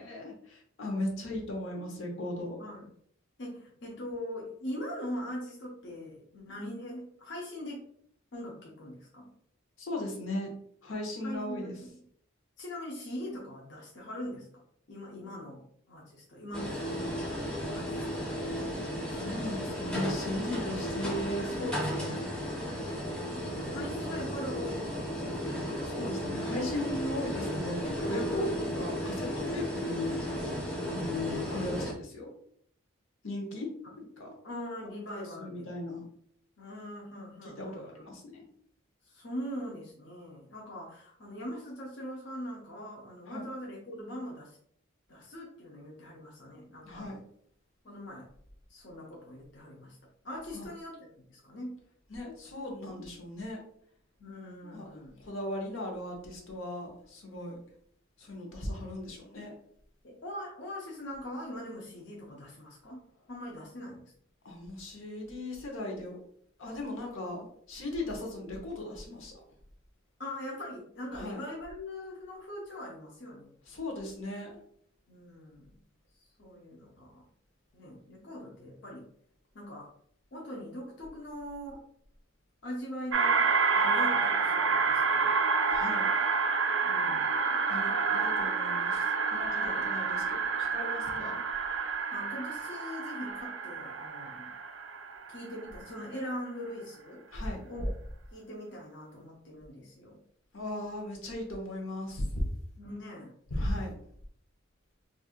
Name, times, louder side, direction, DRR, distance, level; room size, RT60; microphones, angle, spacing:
voice 1, 0.0-2.6 9.8-10.5 10.8-11.7 19.1-22.2 25.8-30.1 30.9-32.3 33.2-33.7 34.2-34.3 35.4-36.0 37.4-38.4 43.3-43.5 46.8-47.2 50.5-50.7 52.1-53.6 54.6-54.9 55.2-57.6 58.2-59.5 64.4-66.2 66.6-69.3 71.1-71.4 73.7-74.5 85.7-86.2 87.7-89.0 89.3-91.4 97.3-97.7 100.5-102.4 103.5-103.9, left 1 dB, 85° left, 1 dB, 1.0 m, -37 dB
voice 2, 2.6-2.9 3.4-7.9 8.3-9.3 11.2-12.0 12.6-14.6 14.9-17.2 17.7-18.4 23.4-26.5 34.4-35.7 36.6-38.1 39.0-44.6 45.1-47.2 47.8-48.3 48.7-50.0 50.2-51.8 54.2-55.2 60.0-64.1 70.2-73.6 75.1-75.8 76.2-77.2 77.7-79.1 79.5-79.9 80.3-81.8 82.6-85.4 86.8-87.3 88.0-88.2 89.6-90.0 91.1-91.4 92.1-94.5 95.3-97.2 97.7-97.9 98.3-100.2 102.8-103.3, left 1 dB, 60° left, -3 dB, 0.7 m, -42 dB
sound 1, 16.5-31.9, equal, 5° left, 0.6 m, -34 dB
sound 2, 83.1-95.8, right 5 dB, 75° right, 0.5 m, -29 dB
4.2 x 2.5 x 2.4 m, 0.64 s
head